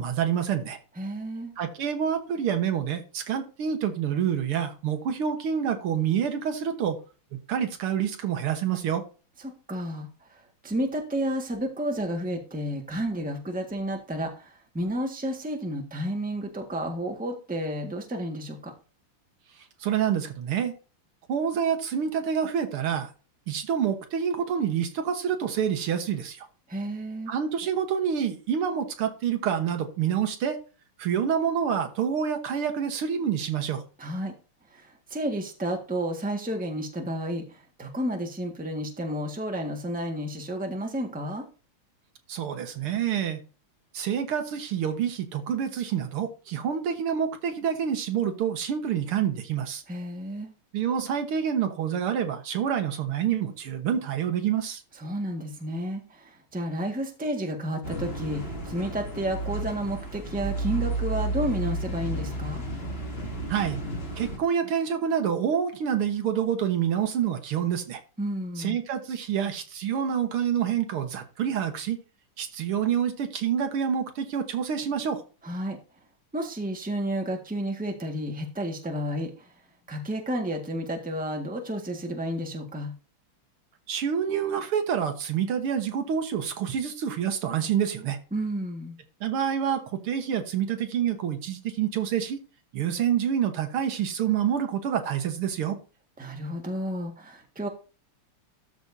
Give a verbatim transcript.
混ざりませんね。へえ。家計簿アプリやメモで使っていい時のルールや目標金額を見える化すると、うっかり使うリスクも減らせますよ。そっか。積み立てやサブ口座が増えて管理が複雑になったら、見直しや整理のタイミングとか方法ってどうしたらいいんでしょうか？それなんですけどね、口座や積み立てが増えたら、一度目的ごとにリスト化すると整理しやすいですよ。へえ。半年ごとに今も使っているかなど見直して、不要なものは統合や解約でスリムにしましょう。はい。整理した後、最小限にした場合、どこまでシンプルにしても将来の備えに支障が出ませんか？そうですね。生活費、予備費、特別費など、基本的な目的だけに絞るとシンプルに管理できます。へえ。必要最低限の口座があれば、将来の備えにも十分対応できます。そうなんですね。じゃあライフステージが変わった時、積み立てや口座の目的や金額はどう見直せばいいんですか？はい。結婚や転職など大きな出来事ごとに見直すのが基本ですね。うん。生活費や必要なお金の変化をざっくり把握し、必要に応じて金額や目的を調整しましょう。はい。もし収入が急に増えたり減ったりした場合、家計管理や積み立てはどう調整すればいいんでしょうか？収入が増えたら積み立てや自己投資を少しずつ増やすと安心ですよね。うん。な場合は固定費や積み立て金額を一時的に調整し、優先順位の高い支出を守ることが大切ですよ。なるほど。今日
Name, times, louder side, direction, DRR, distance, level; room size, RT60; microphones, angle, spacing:
voice 1, 0.0-0.8 1.6-7.0 7.5-9.0 19.8-20.7 21.3-23.1 23.5-26.5 27.3-30.6 31.0-33.8 42.3-43.4 43.9-49.8 50.7-54.8 63.5-63.8 64.2-68.0 68.6-72.0 72.4-75.2 83.9-88.2 89.2-92.4 92.7-95.8, right 8 dB, 75° right, 6 dB, 2.1 m, -27 dB
voice 2, 1.0-1.5 9.4-18.7 26.7-27.3 34.0-34.3 34.7-41.5 49.9-50.5 55.0-62.6 68.2-68.8 75.4-75.8 76.3-79.5 79.9-82.9 88.3-89.0 96.2-97.7, right 1 dB, 5° right, 3 dB, 1.3 m, -31 dB
sound 1, 57.8-64.4, right 2 dB, 25° left, 2.8 m, -32 dB
13.0 x 6.0 x 2.7 m, 0.35 s
omnidirectional pair, 2.4 m